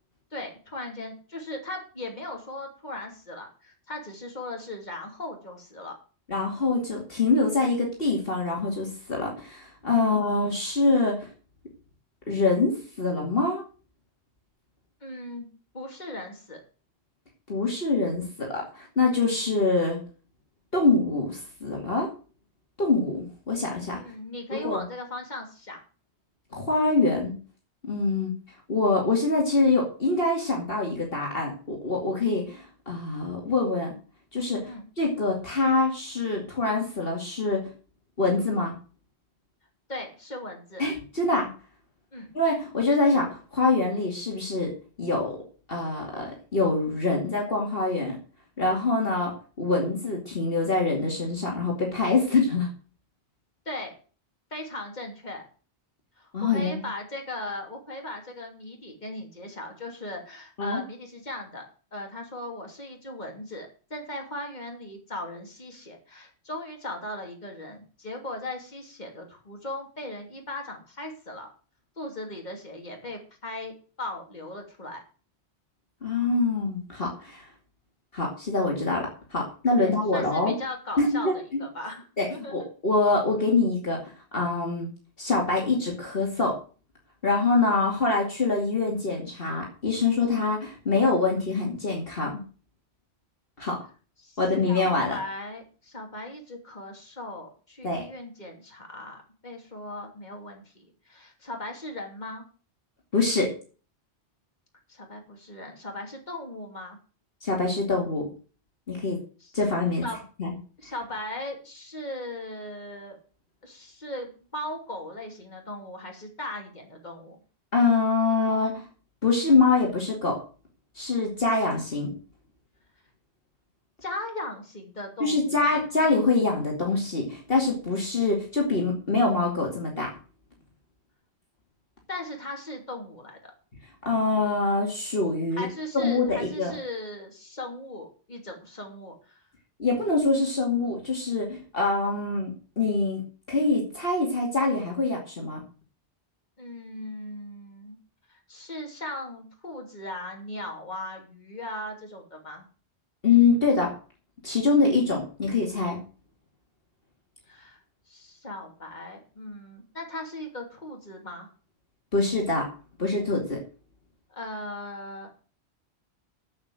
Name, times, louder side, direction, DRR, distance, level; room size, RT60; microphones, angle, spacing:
voice 1, 0.3-5.9 9.9-10.2 15.0-15.5 15.7-16.6 23.9-25.8 34.6-34.8 39.9-40.9 42.1-42.3 53.6-53.9 54.5-55.4 56.2-61.6 61.9-71.5 72.0-73.7 74.0-75.0 79.8-82.0 82.3-82.7 94.2-94.4 94.7-102.4 104.9-107.0 109.4-109.5 110.0-110.2 110.8-113.2 113.6-117.4 124.0-125.8 132.1-133.5 135.5-139.4 146.6-148.0 148.3-152.6 157.5-157.8 158.1-161.5 164.3-165.3, left 1 dB, 40° left, 2 dB, 3.0 m, -38 dB
voice 2, 6.3-11.3 12.3-13.6 17.5-20.0 20.7-22.1 22.8-24.0 24.5-24.8 26.5-27.3 27.8-28.3 28.7-33.9 34.3-37.7 38.2-38.7 40.8-41.5 42.3-44.7 45.0-45.4 45.7-48.2 48.6-49.3 49.6-52.7 56.3-56.8 60.6-60.8 76.0-77.5 78.1-80.5 81.0-81.3 82.2-82.3 82.5-84.9 85.2-86.6 87.2-92.4 93.6-93.8 94.4-95.2 97.8-98.0 103.1-103.5 107.4-108.3 108.9-109.2 109.5-110.0 110.4-110.5 117.7-118.9 119.2-120.4 121.0-122.1 125.2-130.1 134.1-135.7 135.9-136.7 139.8-143.2 143.5-145.6 153.2-153.9 154.4-156.0 162.1-162.7 163.0-163.6, left 3 dB, 55° left, -1 dB, 2.7 m, -25 dB
8.6 x 7.9 x 7.7 m, 0.38 s
omnidirectional pair, 1.1 m